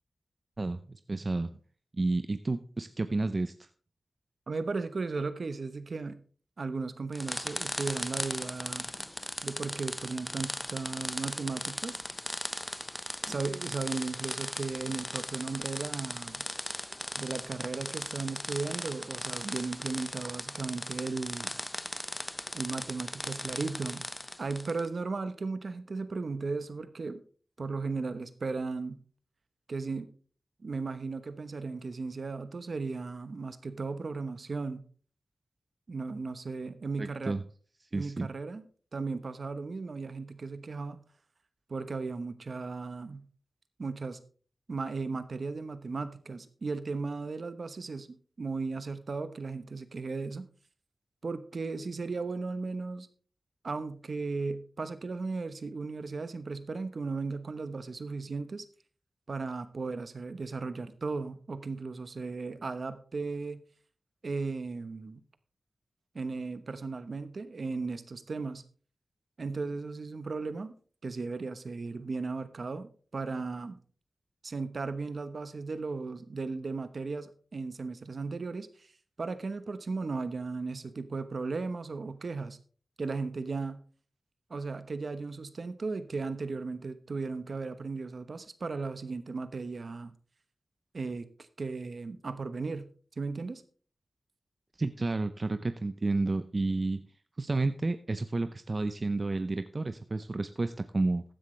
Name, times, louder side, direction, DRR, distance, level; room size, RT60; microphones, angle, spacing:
voice 1, 1.1-1.5 2.0-3.5 37.0-37.4 37.9-38.3 94.8-97.0 97.4-101.2, right 2 dB, 40° right, 10 dB, 0.6 m, -30 dB
voice 2, 4.5-6.2 6.6-8.9 9.4-12.0 13.3-16.5 17.2-21.6 22.5-24.0 24.4-27.2 27.6-29.0 29.7-30.1 30.6-34.8 35.9-37.4 37.9-38.6 38.9-41.0 41.7-43.2 43.8-44.2 44.7-48.1 48.4-50.5 51.2-53.1 53.6-58.6 59.3-63.6 64.2-65.2 66.1-68.6 69.4-70.7 71.0-73.8 74.4-78.9 79.2-82.6 83.0-83.8 84.5-90.1 90.9-91.3 91.6-92.9 93.2-93.6, right 4 dB, 60° right, 12 dB, 1.0 m, -36 dB
sound 1, 7.1-24.9, left 1 dB, 15° left, 0.7 m, -38 dB
14.5 x 10.0 x 3.3 m, 0.42 s
wide cardioid pair, 70°, 0 cm